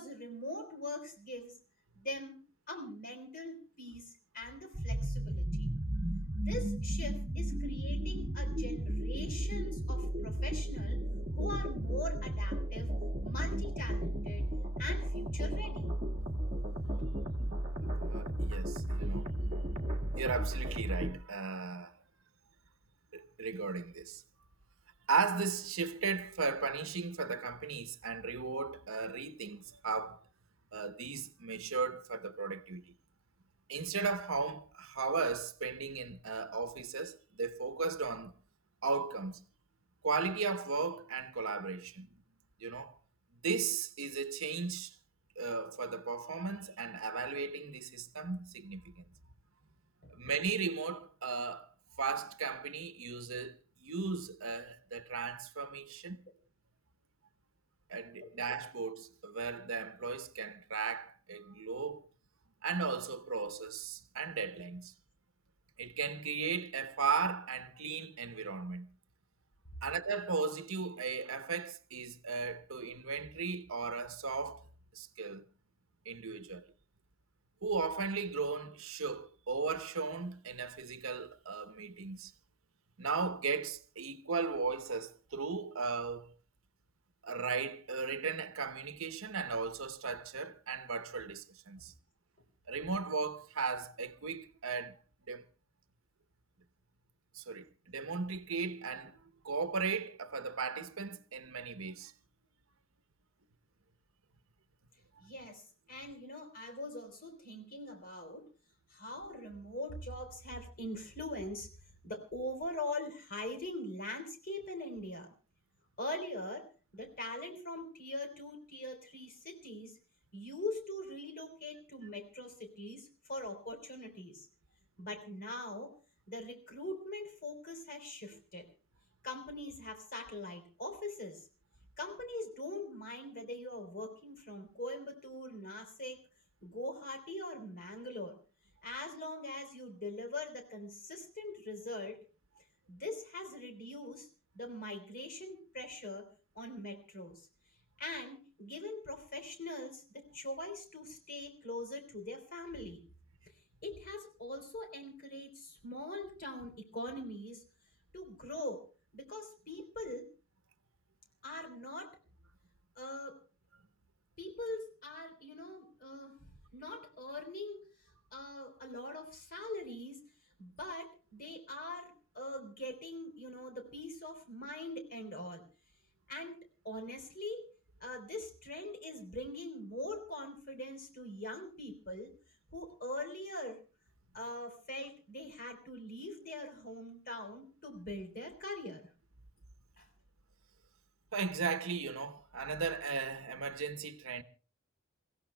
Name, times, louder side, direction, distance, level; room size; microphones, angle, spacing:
voice 1, 0.0-1.6 1.9-2.4 2.7-5.7 6.5-11.0 11.4-13.0 13.2-14.5 14.8-15.9 50.0-50.1 58.2-58.3 105.2-108.5 108.9-111.7 112.0-115.3 116.0-120.0 120.3-124.5 125.0-125.9 126.3-128.7 129.2-131.4 132.0-136.2 136.6-138.4 138.8-142.2 142.9-144.3 144.5-146.3 146.6-147.5 148.0-153.0 153.8-157.6 158.1-158.8 159.1-160.3 161.4-162.1 163.0-163.4 164.4-166.3 166.7-167.8 168.3-170.2 170.6-175.6 176.3-176.6 176.8-177.7 178.0-182.3 182.7-183.8 184.3-189.0 190.0-190.1, left 1 dB, 45° left, 3.7 m, -42 dB
sound 1, 4.7-21.1, right 1 dB, 35° right, 1.7 m, -34 dB
voice 2, 17.8-19.3 20.2-21.9 23.1-24.2 25.1-30.2 30.7-32.9 33.7-38.3 38.8-39.4 40.0-42.1 42.6-42.9 43.4-44.9 45.4-49.0 50.1-51.7 52.0-56.2 57.9-62.1 62.6-64.9 65.8-68.9 69.8-74.7 74.9-75.4 76.1-76.7 77.6-82.3 83.0-86.3 87.2-91.9 92.7-95.0 95.3-95.4 97.3-99.2 99.4-102.1 191.3-194.4, right 5 dB, 75° right, 1.0 m, -36 dB
29.5 x 16.0 x 2.2 m
head